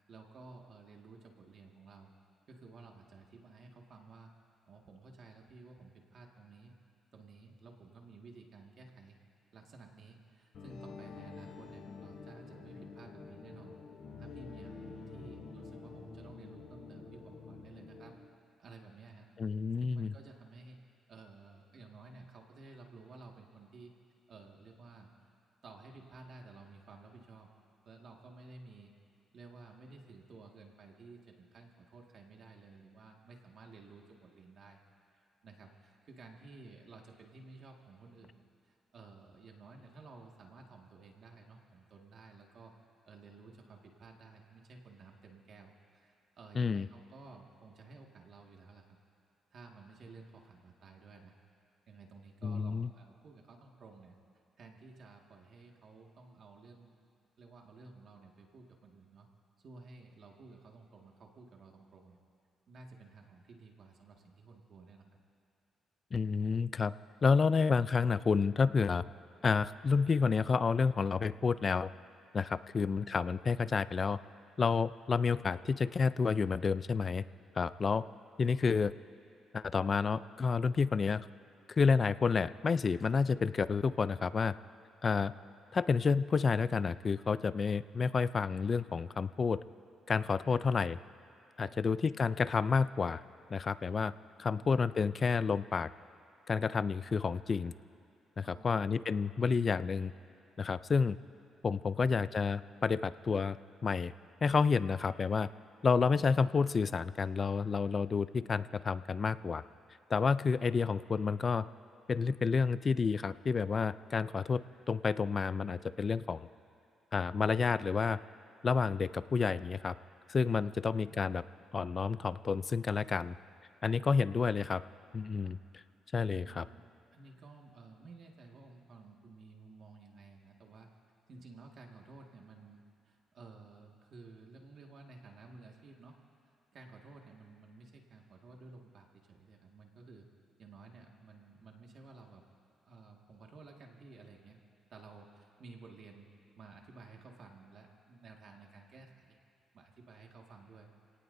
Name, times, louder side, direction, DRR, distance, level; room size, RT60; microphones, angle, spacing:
voice 1, 0.1-2.1 2.5-4.3 4.7-6.7 7.1-9.2 9.5-13.8 14.2-18.1 18.6-19.3 19.8-20.8 21.1-23.9 24.3-25.3 25.6-27.5 27.9-28.9 29.3-34.8 35.1-42.7 43.1-49.0 49.5-51.4 51.9-54.1 54.6-56.9 57.4-59.3 59.6-62.2 62.7-65.1 72.5-72.6 90.4-90.6 91.6-91.8 98.4-98.8 99.4-99.5 114.3-114.4 120.6-120.7 124.0-124.1 125.4-125.6 126.1-126.9 127.1-130.9 131.3-136.2 136.4-140.3 140.6-142.4 142.8-144.6 144.9-146.3 146.6-149.4 149.7-150.9, right 3 dB, 60° right, 1 dB, 1.9 m, -54 dB
sound 1, 10.5-18.1, left 4 dB, 70° left, 3.0 m, -48 dB
voice 2, 19.4-20.1 46.6-46.9 52.4-52.9 66.1-66.9 67.2-69.0 69.4-71.9 72.3-74.2 74.6-77.2 77.6-78.0 78.4-78.9 79.5-81.2 81.7-84.5 85.0-85.3 85.7-89.6 90.1-91.0 91.6-93.2 93.5-94.1 94.4-95.9 96.5-97.7 98.4-100.1 100.6-101.2 101.6-103.6 103.8-104.1 104.4-105.5 105.8-109.6 110.1-111.7 112.1-114.6 114.9-116.5 117.1-118.2 118.6-119.9 120.3-121.4 121.7-123.4 123.8-124.8 125.1-125.6 126.1-126.6, left 5 dB, 40° left, 15 dB, 0.5 m, -30 dB
29.0 x 18.0 x 2.7 m, 2.5 s
cardioid pair, 90°, 0 cm